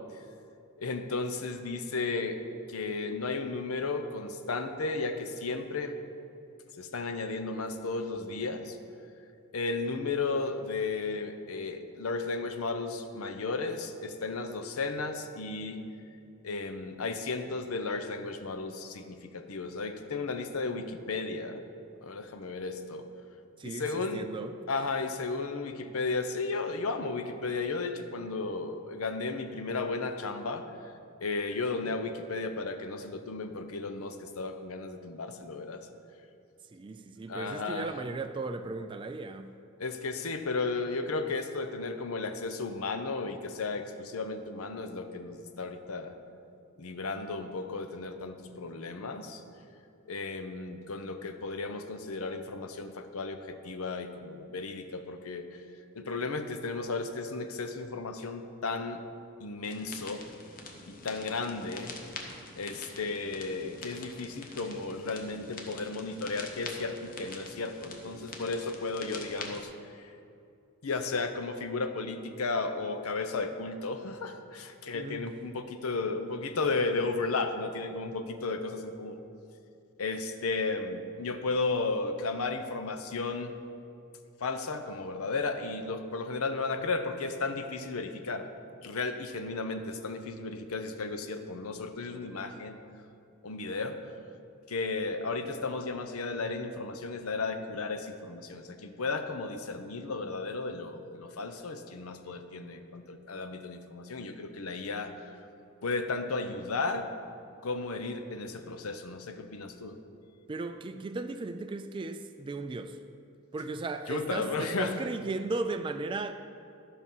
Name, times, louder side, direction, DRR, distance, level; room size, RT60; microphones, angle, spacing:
voice 1, 0.8-2.4 2.7-6.0 6.8-8.8 9.5-15.8 16.4-21.6 22.0-23.1 23.6-24.3 24.7-30.6 31.2-35.8 37.3-37.9 39.8-46.1 46.8-49.4 50.1-55.6 55.9-59.0 59.4-60.2 60.9-61.9 62.6-69.7 70.0-70.1 70.8-79.2 80.0-83.6 84.4-88.5 88.8-92.8 93.4-94.0 94.7-105.1 105.8-107.1 107.6-110.0 114.1-115.1, left 3 dB, 75° left, 8 dB, 0.7 m, -34 dB
voice 2, 23.6-24.5 36.7-39.5 74.9-75.3 110.5-113.0 113.5-116.4, right 3 dB, 25° right, 7 dB, 0.3 m, -36 dB
sound 1, 59.6-69.6, left 3 dB, 40° left, 1.0 m, -45 dB
12.0 x 6.0 x 5.5 m, 2.6 s
head